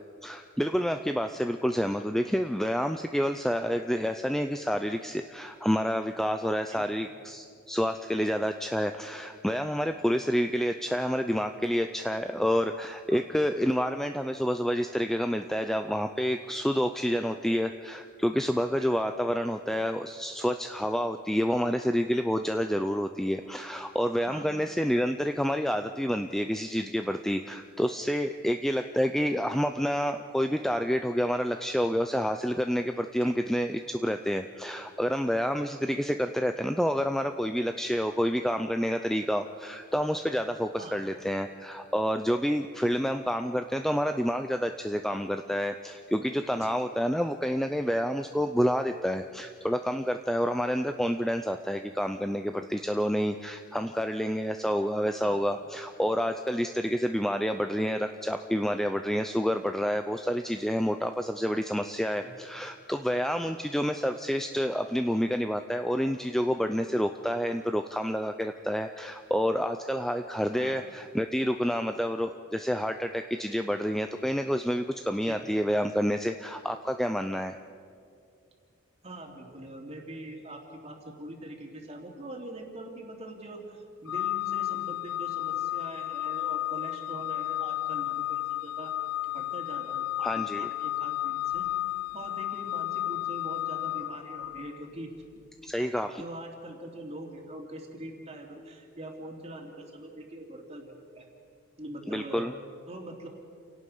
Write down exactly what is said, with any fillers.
बिल्कुल, मैं आपकी बात से बिल्कुल सहमत हूँ। देखिए, व्यायाम से केवल स एक ऐसा नहीं है कि शारीरिक से हमारा विकास हो रहा है, शारीरिक स स्वास्थ्य के लिए ज़्यादा अच्छा है। व्यायाम हमारे पूरे शरीर के लिए अच्छा है, हमारे दिमाग के लिए अच्छा है और एक एनवायरनमेंट हमें सुबह-सुबह जिस तरीके का मिलता है, जब वहाँ पे एक शुद्ध ऑक्सीजन होती है, क्योंकि सुबह का जो वातावरण होता है, स्वच्छ हवा होती है, वो हमारे शरीर के लिए बहुत ज़्यादा ज़रूर होती है। और व्यायाम करने से निरंतर एक हमारी आदत भी बनती है किसी चीज़ के प्रति। तो उससे एक ये लगता है कि हम अपना कोई भी टारगेट हो गया, हमारा लक्ष्य हो गया, उसे हासिल करने के प्रति हम कितने इच्छुक रहते हैं। अगर हम व्यायाम इसी तरीके से करते रहते हैं ना, तो अगर हमारा कोई भी लक्ष्य हो, कोई भी काम करने का तरीका हो, तो हम उस पे ज़्यादा फ़ोकस कर लेते हैं। और जो भी फ़ील्ड में हम काम करते हैं, तो हमारा दिमाग ज़्यादा अच्छे से काम करता है, क्योंकि जो तनाव होता है ना, वो कहीं न कहीं व्यायाम उसको भुला देता है, थोड़ा कम करता है और हमारे अंदर कॉन्फिडेंस आता है कि काम करने के प्रति, चलो नहीं, हम कर लेंगे, ऐसा होगा, वैसा होगा। और आजकल जिस तरीके से बीमारियाँ बढ़ रही हैं, रक्तचाप की बीमारियाँ बढ़ रही हैं, शुगर बढ़ रहा है, बहुत सारी चीज़ें हैं, मोटापा सबसे बड़ी समस्या है। तो व्यायाम उन चीज़ों में सर्वश्रेष्ठ अपनी भूमिका निभाता है और इन चीज़ों को बढ़ने से रोकता है, इन पे रोकथाम लगा के रखता है। और आजकल हा एक हृदय गति रुकना मतलब रो जैसे हार्ट अटैक की चीज़ें बढ़ रही हैं, तो कहीं न कहीं उसमें भी कुछ कमी आती है व्यायाम करने से। आपका क्या मानना है? हाँ, बिल्कुल अ, मैं भी आपकी बात से पूरी तरीके के सहमत हूँ और ये देखता हूँ कि मतलब जो दिल से संबंधित जो समस्याएँ हैं और कोलेस्ट्रॉल है, आजकल लोगों को इतना ज़्यादा बढ़ता जा रहा है हाँ अ, जी, खाद्य खान-पीन से और देखिए मानसिक रूप से भी बहुत ज़्यादा बीमारियाँ हो रही है क्योंकि सही कहा आपने। जो आजकल का जो लोग हैं ना, उनके स्क्रीन टाइम या फ़ोन चलाने का समय देखिए बढ़ता जा रहा है। मतलब अ, बिल्कुल। तो मतलब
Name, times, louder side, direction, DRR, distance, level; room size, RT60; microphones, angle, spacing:
voice 1, 0.2-77.6 90.2-90.7 95.6-96.2 102.1-102.5, equal, ahead, 7 dB, 0.4 m, -28 dB
voice 2, 79.0-88.9 89.3-91.7 92.1-95.1 96.2-101.3 101.8-102.5 102.9-103.3, right 1 dB, 30° right, 1 dB, 2.7 m, -43 dB
Organ, 84.1-94.8, left 14 dB, 85° left, 0.4 m, -32 dB
29.5 x 17.5 x 5.5 m, 2.4 s
head